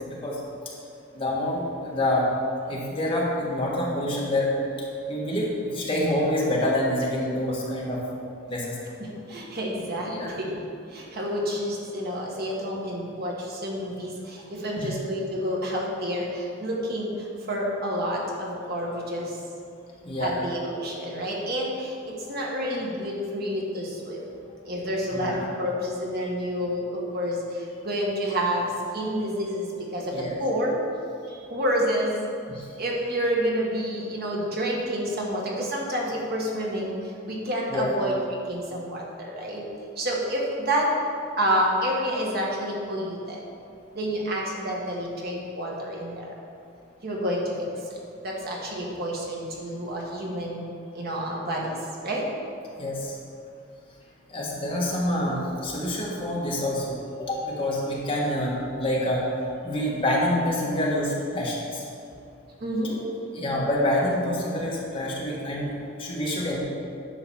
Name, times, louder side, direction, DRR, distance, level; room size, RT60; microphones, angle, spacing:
voice 1, 1.1-2.3 2.6-4.5 4.8-8.0 8.5-8.8 10.1-10.3 14.7-14.9 20.0-20.4 25.1-25.4 30.1-30.3 31.2-31.3 32.5-32.7 37.7-37.9 52.8-53.2 54.3-59.2 59.6-61.8 63.3-66.6, left 1 dB, 25° left, -5 dB, 1.7 m, -27 dB
voice 2, 9.0-10.6 10.9-17.1 17.5-19.3 20.2-24.2 24.7-27.4 27.8-30.7 31.5-32.1 32.8-37.0 37.3-38.1 38.5-39.6 40.0-40.9 41.4-43.4 43.9-46.3 47.0-47.5 48.2-50.7 50.9-51.7 52.0-52.2 62.6-63.0, equal, 50° right, -2 dB, 1.4 m, -29 dB
10.5 x 4.0 x 7.0 m, 2.5 s
head